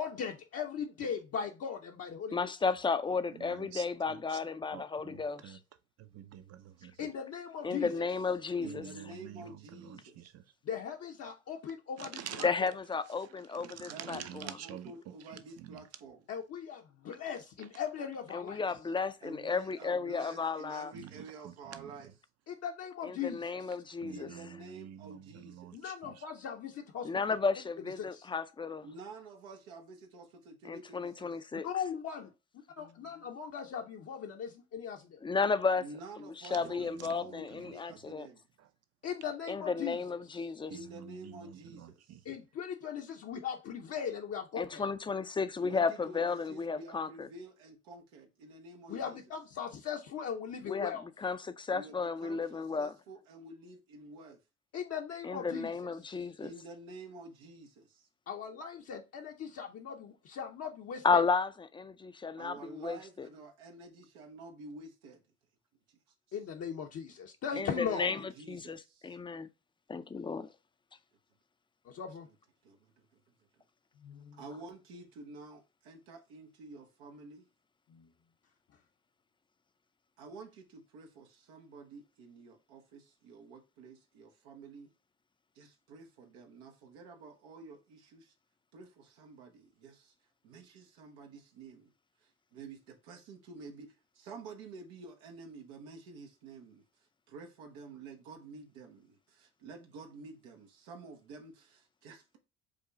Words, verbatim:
ordered every day by God and by the Holy Ghost. My steps are ordered every day by God and by the Holy Ghost. In the name of In Jesus. the name of Jesus. In the name of Jesus. The heavens are open over this platform. The heavens are open over this platform. And we are blessed in every area of our life. And we are blessed in every area of our life. In the name of Jesus. In the name of Jesus. In the name of Jesus. None of us shall visit hospital. None of us shall visit hospital. None of us shall visit hospital in twenty twenty-six. No one, none, of, none among us shall be involved in any accident. None of us none of shall be involved in any accidents. In the name, in of, the Jesus. name of Jesus. In the name of Jesus. In twenty twenty-six, we have prevailed and we have conquered. In twenty twenty-six, we have prevailed and we have conquered. In the name of we have become successful and we live in wealth. We have become successful and we live in wealth. In the name in of the Jesus. name of Jesus. In the name of Jesus. Our lives and energy shall be not be, shall not be wasted. Our lives and energy shall not our be wasted. And our energy shall not be wasted. In the name of Jesus. Thank In you, the Lord. name of Jesus. Amen. Thank you, Lord. What's up, bro? I want you to now enter into your family. I want you to pray for somebody in your office, your workplace, your family. Just pray for them. Now forget about all your issues. Pray for somebody. Just mention somebody's name. Maybe the person too, maybe somebody may be your enemy, but mention his name. Pray for them. Let God meet them. Let God meet them. Some of them just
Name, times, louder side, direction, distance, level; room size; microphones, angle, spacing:
voice 1, 0.0-2.4 7.0-7.9 10.7-12.7 16.3-18.6 22.5-23.6 25.8-27.1 28.0-28.3 31.5-32.3 32.8-35.2 39.0-40.0 42.3-44.9 48.9-51.1 54.7-55.7 58.3-61.2 66.3-68.1 71.8-72.3 74.0-74.4 77.9-78.1, left 7 dB, 50° left, 0.7 m, -39 dB
voice 2, 2.3-5.6 7.6-8.8 12.4-14.2 18.3-20.9 23.0-24.3 27.0-28.9 30.7-31.7 35.2-35.8 36.2-38.3 39.5-40.7 44.6-47.3 50.7-50.9 51.2-51.4 51.7-52.9 55.2-56.5 61.0-63.3 67.6-69.5 69.9-70.5, left 4 dB, 15° left, 0.4 m, -33 dB
voice 3, 3.3-4.4 4.7-5.6 6.0-7.1 8.6-10.4 12.0-12.5 13.2-15.9 17.6-17.7 20.9-22.1 24.0-26.2 36.5-38.0 38.6-38.7 40.7-42.4, right 10 dB, 55° right, 0.6 m, -48 dB
voice 4, 8.6-10.3 13.6-16.2 19.2-22.1 24.1-25.7 28.8-31.7 35.8-38.4 40.7-42.2 45.6-49.2 51.7-54.4 56.4-58.1 62.4-65.2 65.9-66.0 67.5-69.2 72.6-73.2 74.3-77.5 80.2-84.9 85.5-88.3 88.7-90.1 90.4-91.9 92.2-96.8 97.3-102.4, right 3 dB, 85° right, 0.9 m, -50 dB
4.9 x 2.4 x 3.8 m
supercardioid pair, 70°, 31 cm